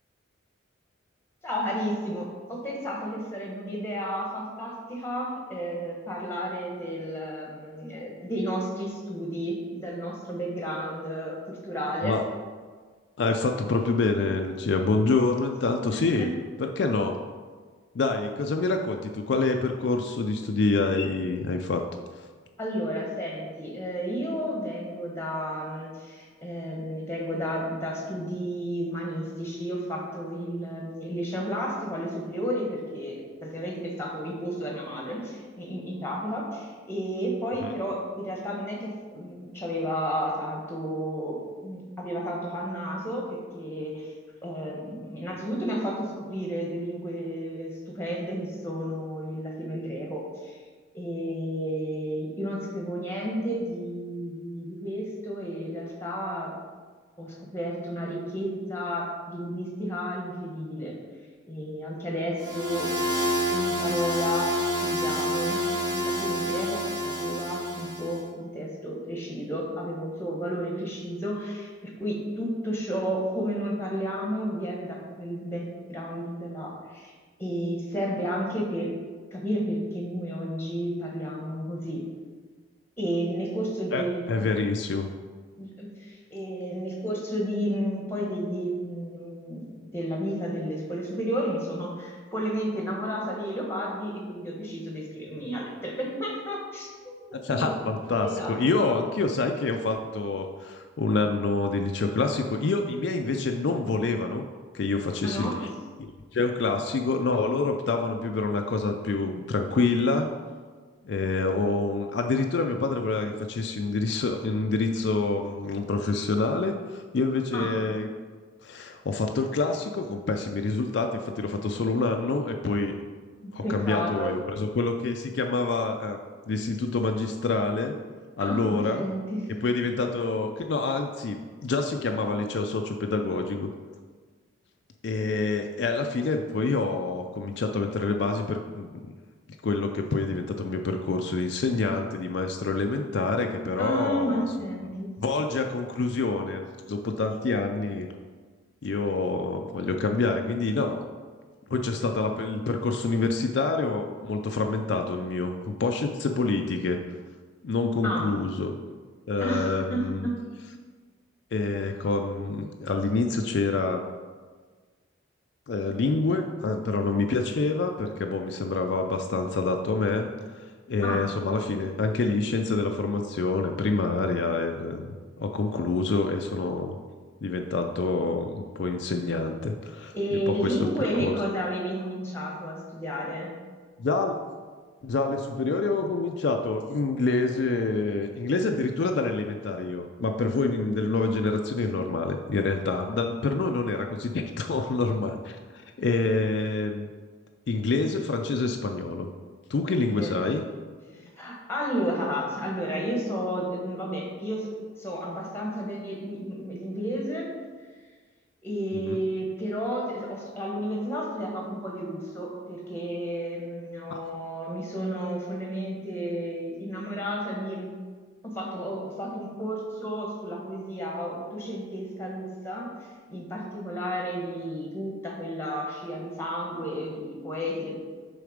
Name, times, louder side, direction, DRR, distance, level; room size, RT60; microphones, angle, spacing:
voice 1, 1.4-12.1 15.9-16.3 22.6-44.1 44.4-50.6 50.9-56.5 57.2-60.9 61.5-63.2 63.5-64.6 64.8-65.6 65.9-77.1 77.4-78.9 79.3-82.0 83.0-84.5 85.6-97.7 98.2-98.9 105.2-105.6 117.5-117.7 123.4-124.3 128.4-129.4 143.8-145.1 158.0-158.2 159.4-160.3 171.0-171.2 180.1-183.5 200.1-200.4 201.4-204.7 205.0-207.5 208.6-217.9 218.4-222.9 223.3-227.9, equal, 10° left, -2 dB, 1.2 m, -32 dB
voice 2, 13.2-16.3 16.6-17.2 17.9-21.8 37.6-37.7 83.9-85.1 97.4-104.4 104.7-105.5 106.0-110.3 111.0-118.1 118.6-122.9 123.5-126.2 126.5-128.0 128.4-129.1 129.6-133.7 135.0-139.1 139.6-144.4 145.2-146.6 146.9-148.1 148.8-151.0 151.7-157.0 157.6-158.7 159.3-160.3 161.5-164.0 165.7-170.3 170.6-175.1 175.4-177.0 177.4-180.9 181.2-181.3 184.0-184.4 185.0-197.1 197.7-199.3 199.7-200.6 201.1-201.3 209.1-209.2 214.1-214.2, left 3 dB, 65° left, 4 dB, 0.4 m, -27 dB
sound 1, 62.4-68.2, equal, 20° right, 0.9 m, -28 dB
6.7 x 3.9 x 5.0 m, 1.5 s
head